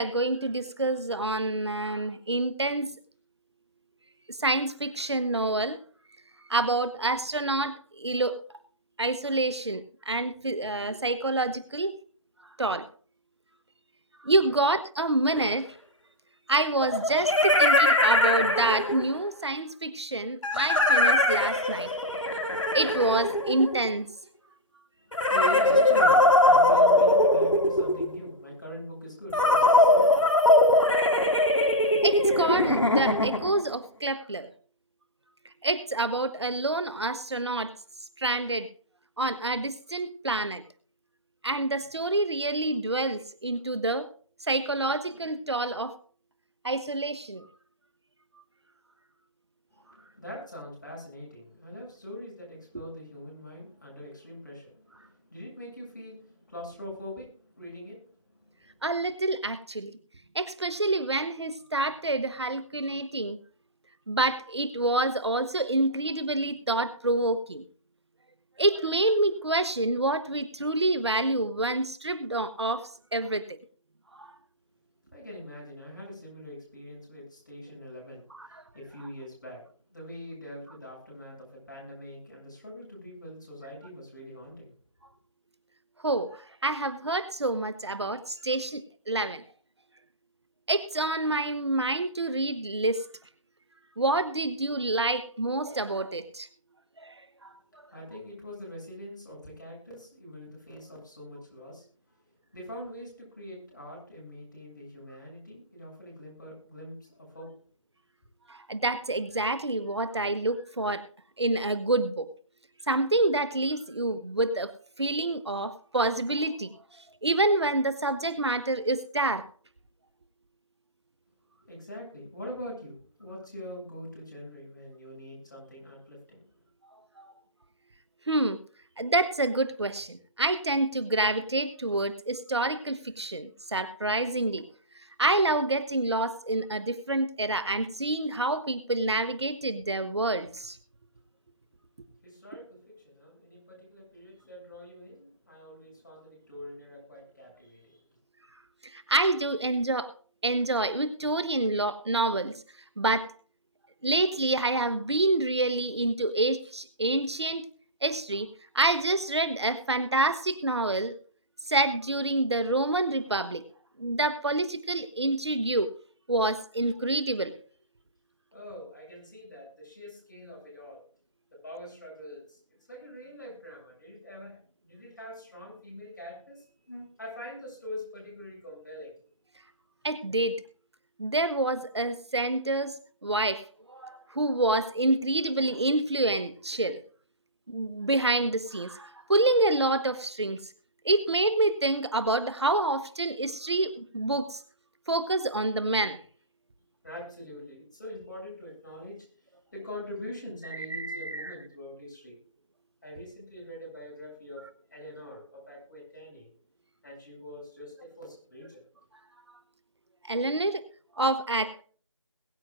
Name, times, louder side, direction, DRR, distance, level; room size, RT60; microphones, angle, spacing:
voice 1, 0.0-3.0 4.3-5.8 6.5-8.4 9.0-12.0 12.6-12.9 14.2-15.7 16.5-21.9 22.5-24.1 32.0-34.5 35.6-37.7 38.2-38.7 39.2-40.6 41.4-44.1 44.5-46.0 46.6-47.5 58.8-59.9 60.3-63.4 64.1-67.6 68.6-73.6 74.1-74.3 78.4-78.5 86.0-89.4 90.7-93.1 94.0-96.5 97.0-97.2 97.4-97.5 108.5-111.0 111.4-112.3 112.9-114.7 115.0-116.7 117.2-119.5 127.2-127.3 128.3-128.6 129.0-134.6 135.2-140.8 148.8-150.1 150.4-152.6 153.0-153.3 154.0-157.6 158.0-158.5 158.7-161.1 161.7-163.6 164.0-165.9 166.3-167.5 180.0-180.6 181.2-183.0 183.2-187.0 187.7-190.6 191.0-194.6 195.1-196.2 200.7-201.5 210.2-210.8 211.2-211.8, right 2 dB, 55° right, 12 dB, 1.2 m, -27 dB
sound 1, 15.3-15.4 16.8-19.2 20.4-23.9 25.1-28.2 29.3-33.6, left 1 dB, 75° left, 2.3 m, -21 dB
voice 2, 25.0-30.6 49.7-58.1 58.5-58.8 75.1-78.2 78.7-79.6 79.9-84.7 97.9-101.8 102.5-107.5 121.6-126.4 142.2-148.0 168.5-171.0 171.5-174.6 174.8-179.1 197.0-199.2 199.7-202.4 203.0-204.6 204.9-206.5 207.0-208.8, left 1 dB, 35° left, -2 dB, 7.7 m, -43 dB
22.0 x 9.5 x 2.4 m, 0.43 s
figure-of-eight pair, 170°, 16 cm